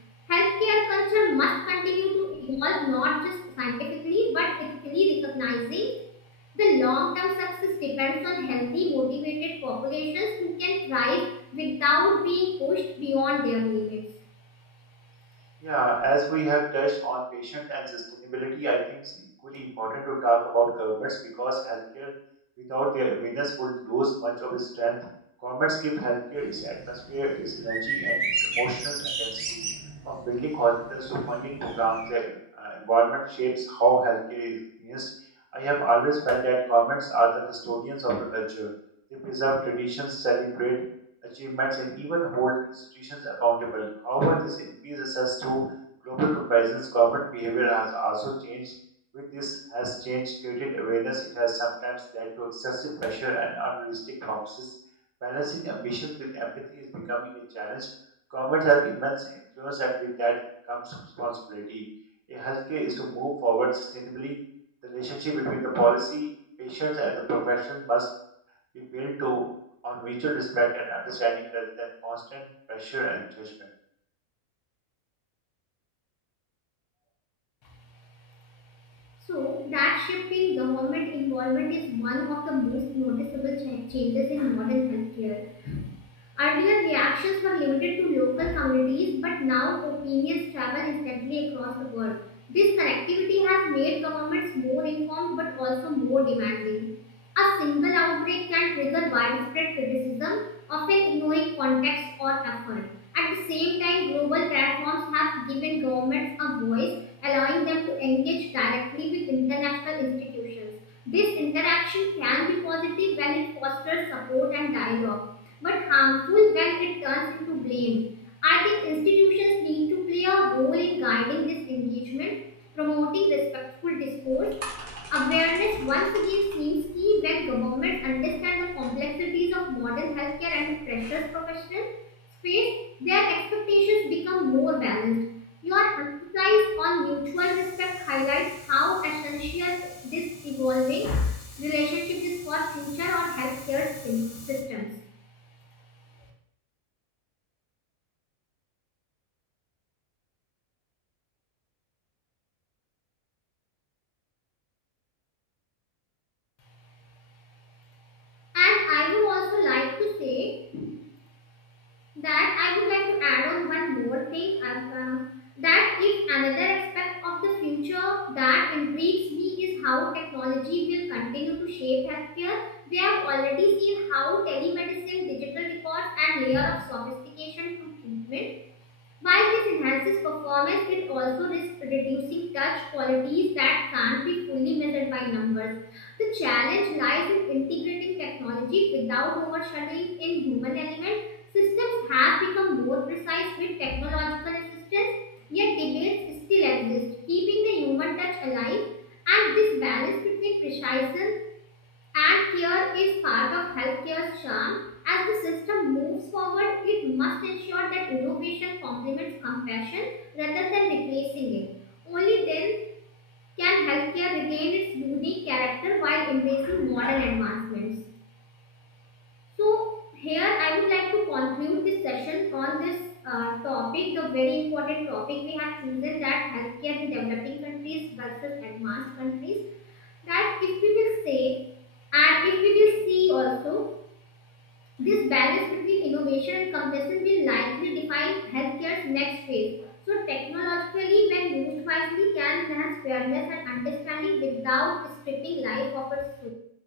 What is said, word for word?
Healthcare culture must continue to evolve not just scientifically but ethically, recognizing the long term success depends on healthy, motivated populations who can thrive without being pushed beyond their limits. Yeah, as we have touched on patient and sustainability, I think it's equally important to talk about governments because healthcare without their awareness would lose much of its strength. Governments give healthcare its atmosphere, its energy, and its emotional intensity. From building hospitals to funding programs, the uh, environment shapes how healthcare is experienced. I have always felt that governments are the custodians of the culture. They preserve traditions, celebrate achievements, and even hold institutions accountable. However, this increased access to global comparisons, government behavior has also changed. With this has changed created awareness, it has sometimes led to excessive pressure and unrealistic promises. Balancing ambitions with empathy is becoming a challenge. Governments have immense influence, and with that comes responsibility. A healthcare is to move forward sustainably. The relationship between the policy, patients, and the profession must be built to on mutual respect and understanding rather than constant pressure and judgment. So, that shift in government involvement is one of the most noticeable cha- changes in modern healthcare. Earlier, reactions were limited to local communities, but now opinions travel instantly across the world. This connectivity has made governments more informed but also more demanding. A single outbreak can trigger widespread criticism, often ignoring context or effort. At the same time, global platforms have given governments a voice, allowing them to engage directly with international institutions. This interaction can be positive when it fosters support and dialogue, but harmful when it turns into blame. I think institutions need to play a role in guiding this engagement, promoting respectful discourse. Awareness once again seems key when governments understand the complexities of modern healthcare and the pressures professional space, their expectations become more balanced. Your emphasis on mutual respect highlights how essential this evolving relationship is for future or healthcare sys- systems. And I would also like to say that I would like to add on one more thing uh, that if another aspect of the future that intrigues me is how technology will continue to shape healthcare. We have already seen how telemedicine, digital records, and layer of sophistication to treatment. While this enhances performance, it also risks reducing touch qualities that can't be fully measured by numbers. The challenge lies in integrating technology without overshadowing in human element. Systems have become more precise with technological assistance, yet debates still exist, keeping the human touch alive. And this balance between precision and care is part of healthcare's charm. As the system moves forward, it must ensure that innovation complements compassion rather than replacing it. Only then can healthcare regain its unique character while embracing modern advancements. So, here I would like to conclude this session on this uh, topic, the very important topic we have chosen, that healthcare in developing countries versus advanced countries. That if we will say and if we will see also, this balance between innovation and compassion will likely define healthcare's next phase. So, technologically, when used wisely, can enhance fairness and understanding without stripping life of its soul.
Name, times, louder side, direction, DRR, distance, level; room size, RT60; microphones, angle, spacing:
voice 1, 0.3-5.9 6.5-14.1 79.3-85.9 86.4-92.2 92.5-96.9 97.4-110.8 111.1-115.3 115.6-118.1 118.4-122.4 122.7-124.7 125.1-131.9 132.4-135.3 135.6-136.0 136.3-144.9 158.5-161.0 162.2-178.5 179.2-191.3 191.5-195.2 195.5-198.9 199.3-201.4 202.1-211.7 212.1-212.9 213.6-218.0 219.6-229.7 230.2-231.6 232.1-234.0 235.0-246.5, left 3 dB, 65° left, 1 dB, 0.9 m, -26 dB
voice 2, 15.6-22.1 22.7-24.9 25.4-29.6 30.0-35.1 35.5-38.7 39.2-40.8 41.3-45.6 46.0-48.7 49.1-54.7 55.2-57.9 58.3-59.2 59.6-60.3 60.7-61.8 62.3-64.4 64.8-66.3 66.6-68.1 68.7-69.5 69.8-73.5, right 3 dB, 70° right, -2 dB, 1.2 m, -27 dB
sound 1, 26.4-32.1, right 4 dB, 90° right, 0.5 m, -31 dB
sound 2, 124.2-131.5, right 1 dB, 40° right, 0.8 m, -43 dB
Fire, 137.4-144.6, left 2 dB, 80° left, 1.2 m, -46 dB
3.1 x 2.4 x 3.5 m, 0.68 s
omnidirectional pair, 1.5 m